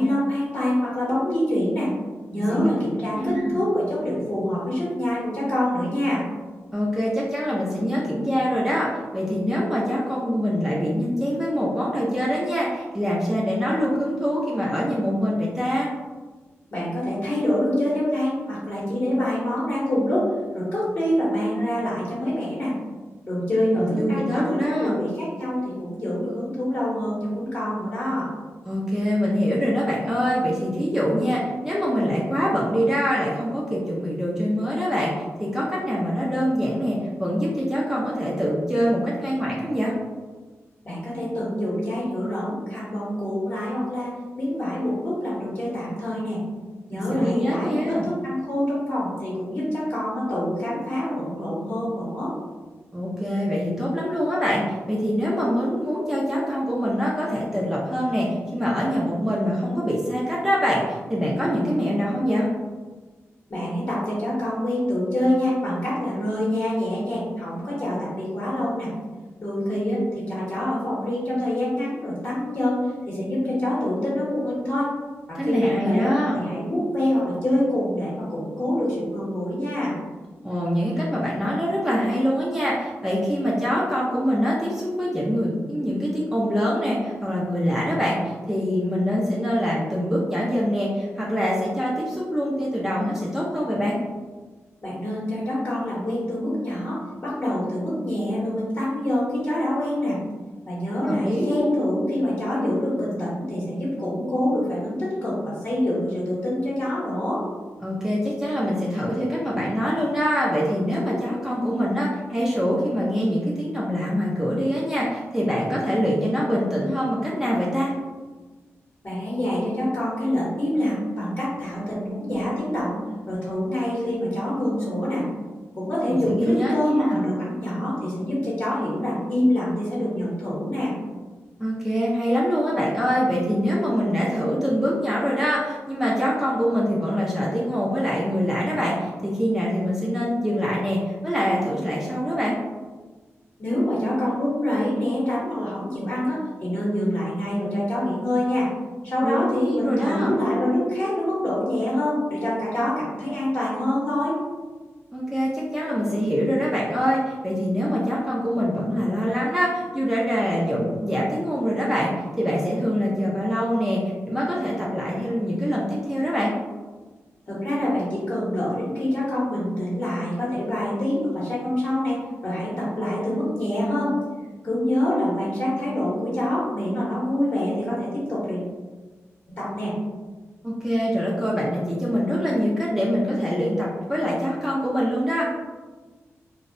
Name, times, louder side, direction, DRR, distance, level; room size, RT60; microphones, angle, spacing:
voice 1, 0.0-1.9 2.3-6.2 16.7-20.3 20.5-22.7 23.2-28.3 40.8-44.1 44.3-46.4 46.9-52.3 63.5-68.9 69.4-74.9 75.3-79.9 94.8-100.2 100.7-107.4 119.0-123.0 123.3-125.2 125.8-130.9 143.6-148.7 149.0-154.4 167.5-174.1 174.6-178.6 179.6-179.9, left 1 dB, 40° left, -8 dB, 0.8 m, -26 dB
voice 2, 2.4-2.7 3.1-3.5 6.7-8.9 9.1-15.9 23.8-25.0 28.7-39.9 46.9-48.1 52.9-62.5 75.4-76.4 80.4-94.0 101.0-101.7 107.8-117.9 126.1-127.2 131.6-142.6 149.2-150.3 155.1-162.1 162.4-164.0 164.3-166.5 180.6-185.5, equal, 10° right, -6 dB, 0.4 m, -24 dB
2.6 x 2.0 x 2.5 m, 1.3 s
wide cardioid pair, 105°, 5 cm